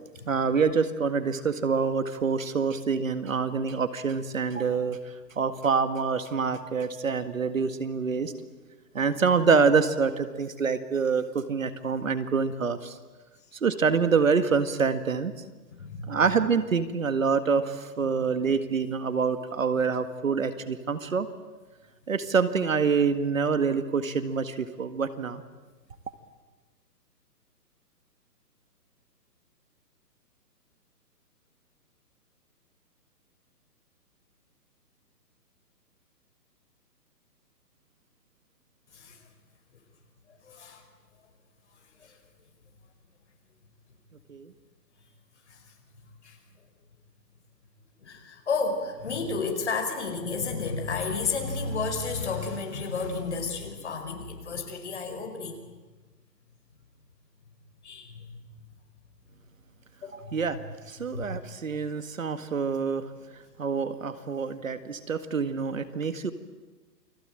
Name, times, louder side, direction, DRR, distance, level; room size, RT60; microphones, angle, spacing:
voice 1, 0.3-8.4 8.9-13.0 13.6-15.3 16.1-21.3 22.1-25.4 44.3-44.5 60.1-60.6 60.9-63.0 63.6-66.3, right 5 dB, 55° right, 11 dB, 1.9 m, -26 dB
voice 2, 15.7-16.2 39.0-39.2 40.5-40.8 46.2-46.4 48.0-55.6 57.8-58.2 60.0-60.4 61.1-61.3, left 4 dB, 45° left, 5 dB, 5.4 m, -31 dB
29.5 x 22.0 x 9.1 m, 1.2 s
hypercardioid pair, 180°, 49 cm